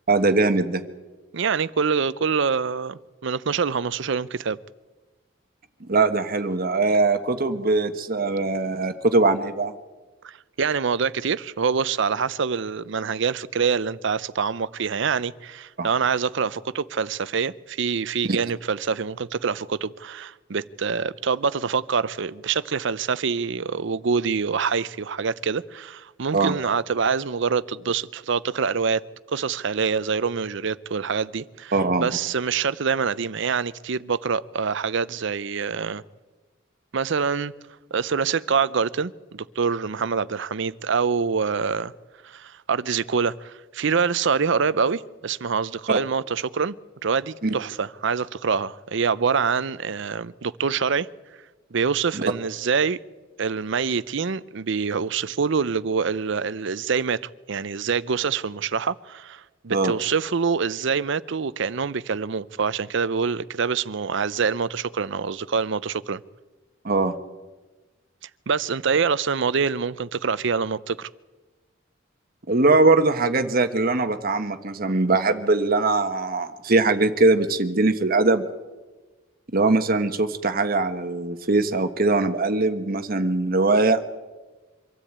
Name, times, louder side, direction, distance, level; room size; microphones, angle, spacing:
voice 1, 0.1-0.8 5.9-9.7 15.8-15.9 18.2-18.4 26.3-26.6 31.7-32.0 45.9-46.0 47.4-47.5 52.1-52.2 59.7-59.9 66.8-67.1 72.5-78.5 79.5-84.0, right 3 dB, 50° right, 1.3 m, -21 dB
voice 2, 1.3-4.6 10.2-29.0 29.3-36.0 36.9-37.5 37.9-41.9 42.2-46.7 47.0-51.1 51.7-53.0 53.4-57.2 57.5-66.2 68.5-71.1, right 5 dB, 65° right, 0.6 m, -25 dB
25.0 x 13.0 x 8.7 m
head